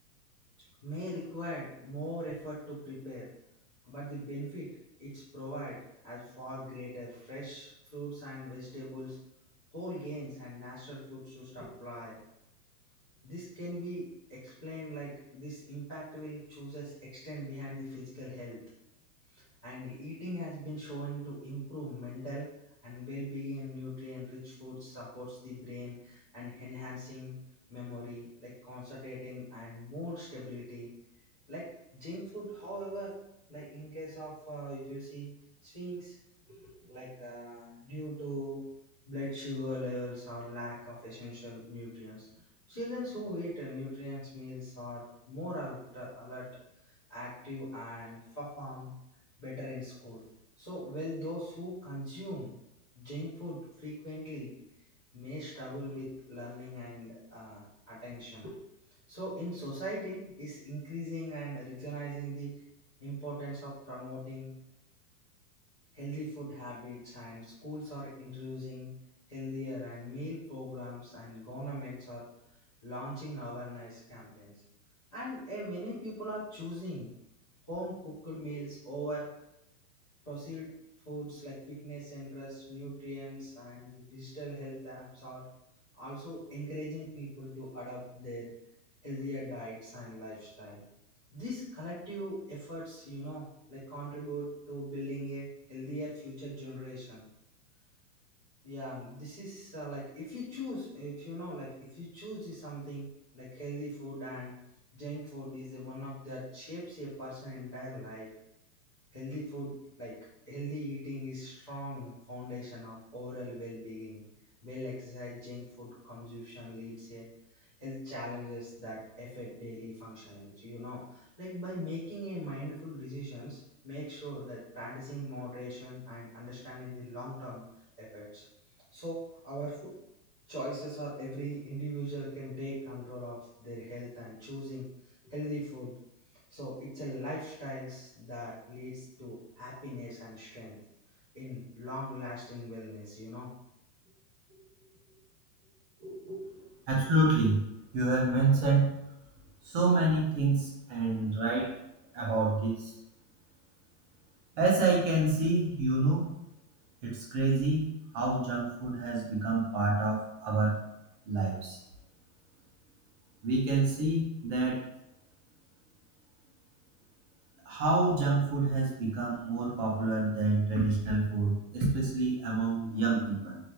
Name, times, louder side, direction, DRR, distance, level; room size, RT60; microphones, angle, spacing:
voice 1, 0.8-3.3 3.8-5.8 6.0-9.2 9.7-12.2 13.2-18.6 19.3-22.5 22.8-27.3 27.7-30.9 31.5-31.6 31.9-33.2 33.5-35.3 35.6-36.1 36.5-38.6 39.0-42.3 42.7-46.6 46.8-48.9 49.4-50.3 50.6-52.5 52.9-54.5 55.1-58.6 59.1-62.6 63.0-64.6 65.9-68.9 69.3-72.2 72.8-74.5 75.1-77.1 77.7-79.3 80.2-80.7 81.0-85.4 86.0-88.5 89.0-90.8 91.3-97.2 98.6-104.5 104.9-108.3 109.1-110.1 110.5-114.2 114.6-117.2 117.6-127.6 128.0-128.4 128.9-129.9 130.5-135.9 136.5-140.8 141.3-143.5 144.5-145.2 146.0-146.7, equal, 10° left, -17 dB, 0.3 m, -41 dB
voice 2, 146.9-147.6 147.9-149.0 149.6-151.7 152.1-152.9 154.6-156.3 157.0-157.9 158.1-160.8 161.3-161.8 163.4-164.8 167.6-173.6, right 2 dB, 35° right, -3 dB, 0.9 m, -28 dB
2.9 x 2.7 x 3.1 m, 0.84 s
hypercardioid pair, 155°, 49 cm